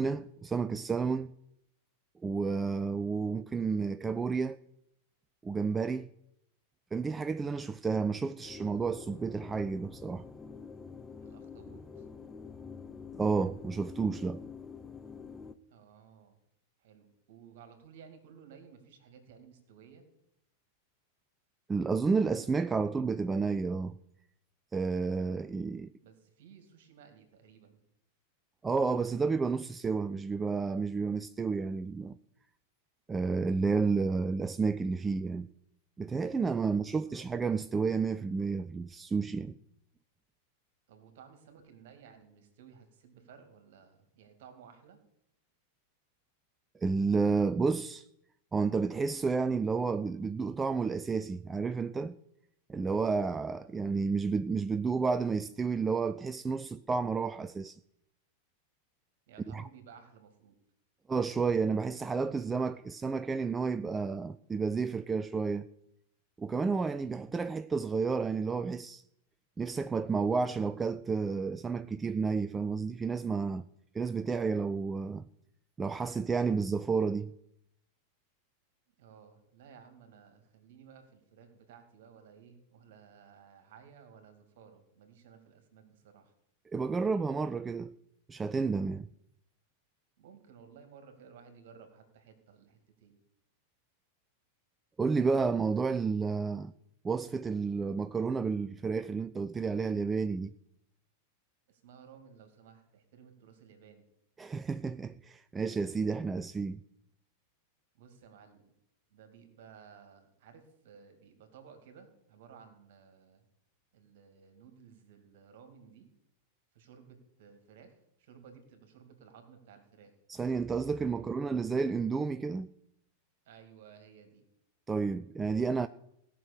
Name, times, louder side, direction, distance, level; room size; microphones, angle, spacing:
voice 1, 0.0-1.3 2.2-4.6 5.4-6.1 6.9-10.3 13.2-14.4 21.7-24.0 24.7-25.9 28.6-32.2 33.1-35.5 36.0-39.6 46.8-48.1 48.5-52.2 52.7-57.8 59.5-59.7 61.1-65.7 66.4-69.0 69.6-73.6 73.9-75.2 75.8-77.3 86.7-87.9 88.3-89.1 95.0-96.7 97.0-100.5 104.4-106.8 120.3-122.7 124.9-125.9, right 4 dB, 15° right, 0.3 m, -31 dB
sound 1, 8.4-15.6, left 5 dB, 15° left, 0.7 m, -47 dB
voice 2, 11.2-12.1 15.7-16.4 16.8-20.1 26.0-27.8 36.6-37.2 40.9-45.0 59.3-60.6 79.0-86.3 90.2-93.2 101.7-104.0 107.9-108.7 109.1-113.4 113.9-116.1 116.7-120.1 121.1-121.3 123.4-124.4, right 7 dB, 55° right, 2.3 m, -56 dB
17.0 x 6.2 x 6.7 m
figure-of-eight pair, 90°, 0 cm